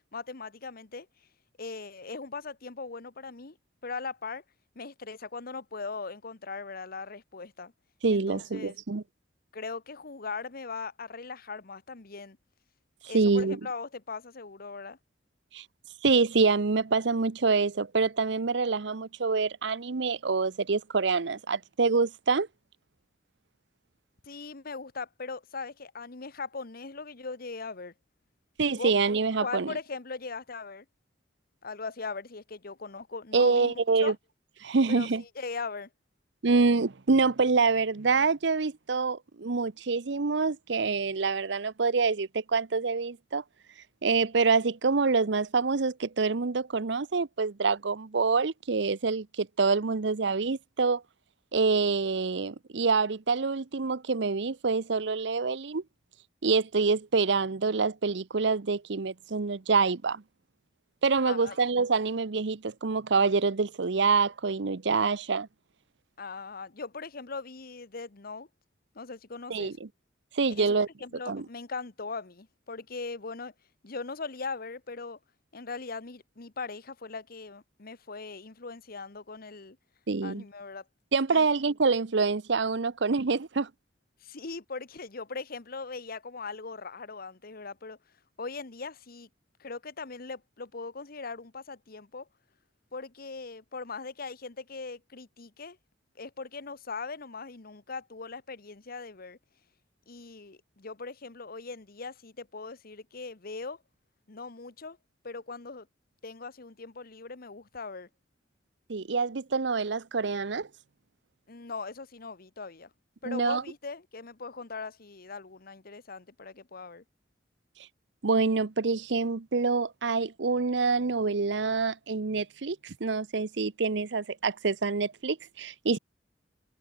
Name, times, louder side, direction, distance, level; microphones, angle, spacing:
voice 1, 0.1-1.1 1.6-3.6 3.8-4.4 4.7-7.7 8.1-8.7 9.5-12.4 13.1-15.0 24.2-27.9 28.7-28.9 29.4-30.8 31.6-33.7 34.0-34.1 34.9-35.9 61.2-61.6 66.2-68.5 68.9-69.8 70.5-73.5 73.8-75.2 75.5-79.8 80.2-80.8 81.3-81.5 84.2-88.0 88.4-89.3 89.6-92.3 92.9-95.8 96.2-99.4 100.1-103.8 104.3-105.0 105.2-105.9 106.2-108.1 111.5-112.9 113.2-117.0 125.8-126.0, left 4 dB, 55° left, 1.2 m, -40 dB
voice 2, 8.0-9.0 13.0-13.6 15.5-15.6 16.0-22.5 28.6-29.7 33.3-34.1 34.6-35.2 36.4-43.4 44.0-51.0 51.5-55.8 56.4-60.2 61.0-65.5 69.5-69.9 70.3-70.9 71.3-71.4 80.1-80.4 81.1-83.7 108.9-110.7 113.3-113.6 118.2-126.0, right 4 dB, 70° right, 0.8 m, -26 dB
head